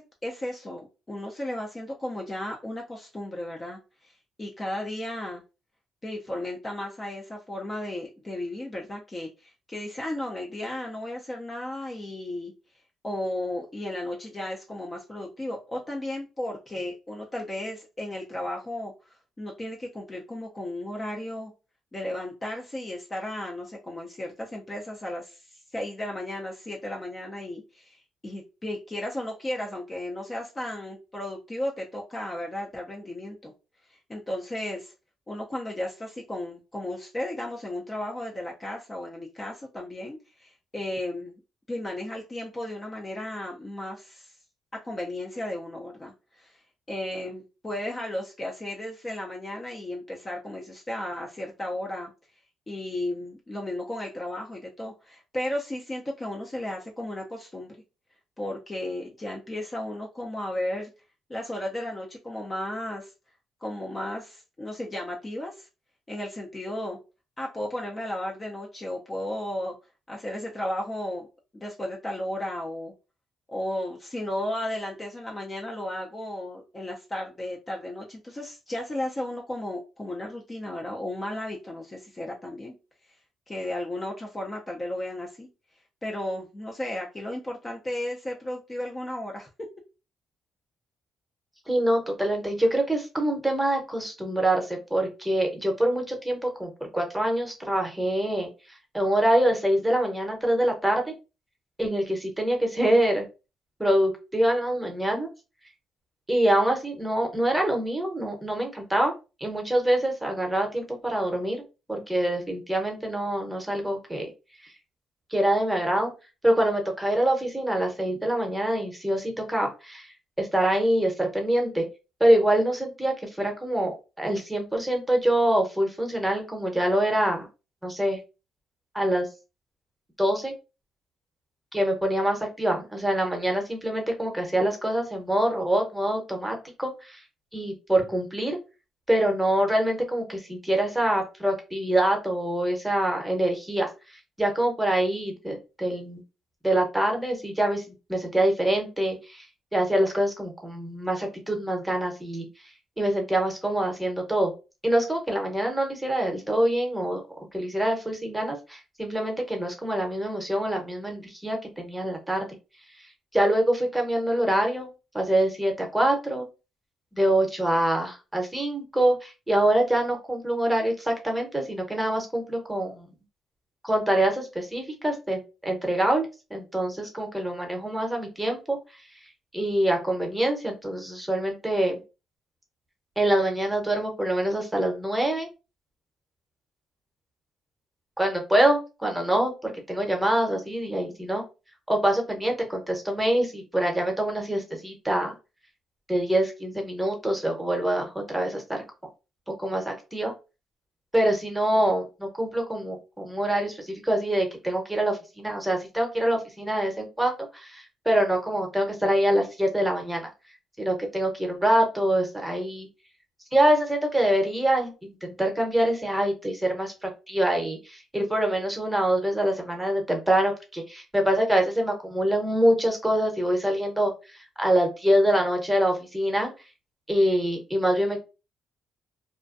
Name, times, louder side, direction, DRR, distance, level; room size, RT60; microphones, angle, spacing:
voice 1, 0.0-5.4 6.0-12.5 13.0-21.5 21.9-33.5 33.9-34.9 35.3-41.4 41.7-44.3 44.8-46.6 46.9-52.1 52.7-57.8 58.4-60.9 61.3-63.1 63.6-65.7 66.1-67.0 67.4-69.7 70.1-71.3 71.5-72.9 73.5-82.7 83.5-85.5 86.0-89.5, left 1 dB, 25° left, -1 dB, 0.5 m, -34 dB
voice 2, 91.7-98.5 98.9-101.1 101.8-103.3 103.8-105.3 106.3-109.1 109.4-111.6 111.9-114.3 114.6-114.7 115.3-116.1 116.4-121.9 122.2-127.5 127.8-128.2 128.9-129.3 130.2-130.5 131.7-137.2 137.5-138.6 139.1-146.2 146.6-149.5 149.7-152.5 153.0-154.5 154.8-157.2 157.5-162.5 163.3-166.5 167.1-173.1 173.8-178.8 179.5-182.0 183.2-185.5 188.2-191.4 191.9-195.3 196.1-198.8 199.5-200.3 201.1-210.3 210.8-212.9 213.5-226.5 227.1-228.2, right 1 dB, 5° right, 2 dB, 0.9 m, -25 dB
2.4 x 2.2 x 2.5 m, 0.30 s
cardioid pair, 90°, 0 cm